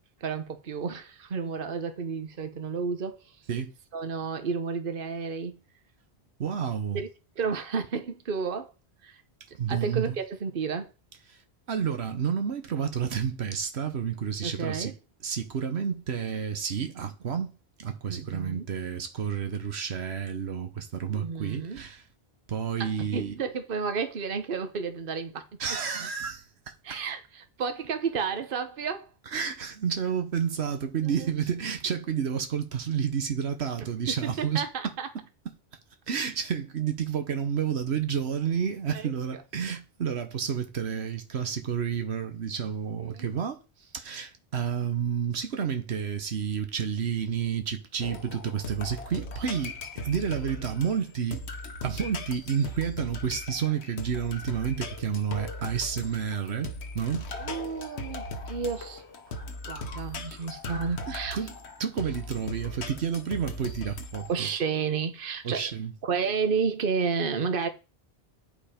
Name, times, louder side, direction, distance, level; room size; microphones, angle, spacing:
voice 1, 0.2-3.2 3.9-5.6 6.9-7.1 7.4-8.7 9.0-9.2 9.7-10.9 14.4-14.9 18.1-18.7 21.1-21.8 22.8-25.4 26.8-29.1 31.0-31.3 34.2-35.1 38.9-39.4 43.0-43.3 48.0-48.4 57.4-61.4 64.3-65.7 66.0-67.7, right 5 dB, 55° right, 1.2 m, -31 dB
voice 2, 6.4-7.0 9.5-10.2 11.3-11.4 11.7-14.9 15.2-17.5 17.8-22.0 22.5-23.3 25.6-26.5 29.3-34.6 36.1-51.4 51.8-57.3 61.1-61.5 61.8-64.5 65.4-65.9, right 7 dB, 80° right, 1.3 m, -30 dB
sound 1, 48.0-64.5, left 2 dB, 90° left, 1.3 m, -38 dB
8.9 x 5.2 x 5.0 m
omnidirectional pair, 1.1 m